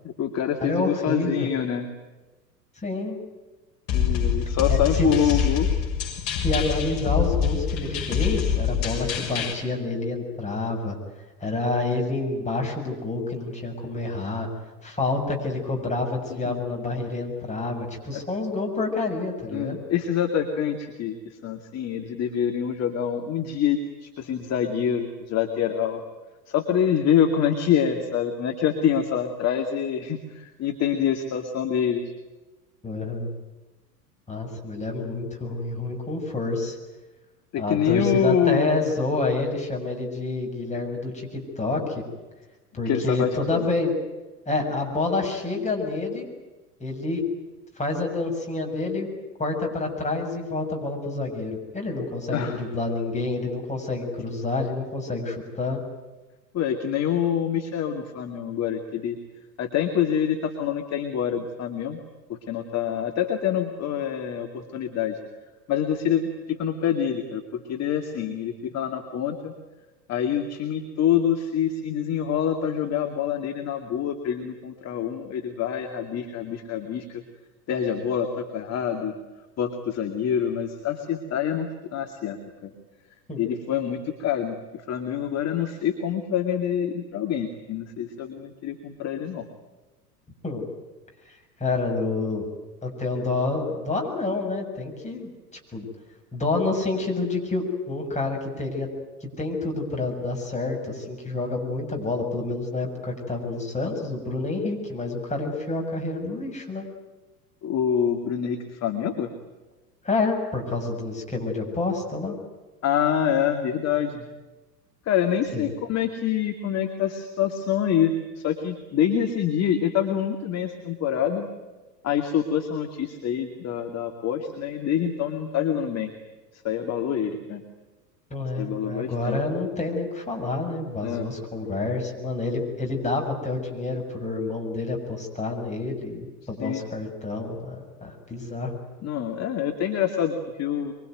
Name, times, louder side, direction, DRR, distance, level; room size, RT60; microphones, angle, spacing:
voice 1, 0.0-1.9 3.9-5.7 16.4-16.6 18.1-18.2 19.5-26.0 26.5-32.1 37.5-38.8 42.9-43.7 52.3-52.6 56.5-59.2 59.6-62.0 62.3-65.2 65.7-69.5 70.1-77.2 77.7-79.1 79.6-82.7 83.4-89.5 107.6-109.3 112.8-114.3 115.1-121.5 122.0-126.1 126.5-127.6 128.5-129.4 131.0-131.3 136.6-136.8 139.0-140.9, left 8 dB, 30° left, 5 dB, 2.5 m, -26 dB
voice 2, 0.6-1.5 2.8-3.2 4.7-5.4 6.3-11.0 11.4-14.5 14.8-19.8 32.8-33.3 34.3-36.8 37.6-41.8 42.7-43.9 44.5-46.3 46.8-47.2 47.8-49.1 49.4-55.8 83.3-83.4 90.4-90.7 91.3-92.5 92.8-95.3 95.7-95.9 96.3-98.9 99.2-106.8 110.0-112.3 115.5-115.7 128.3-138.8, left 3 dB, 15° left, 1 dB, 7.0 m, -28 dB
sound 1, 3.9-9.5, left 7 dB, 55° left, 6.9 m, -25 dB
24.5 x 24.5 x 9.4 m, 1.2 s
figure-of-eight pair, 90°, 50 cm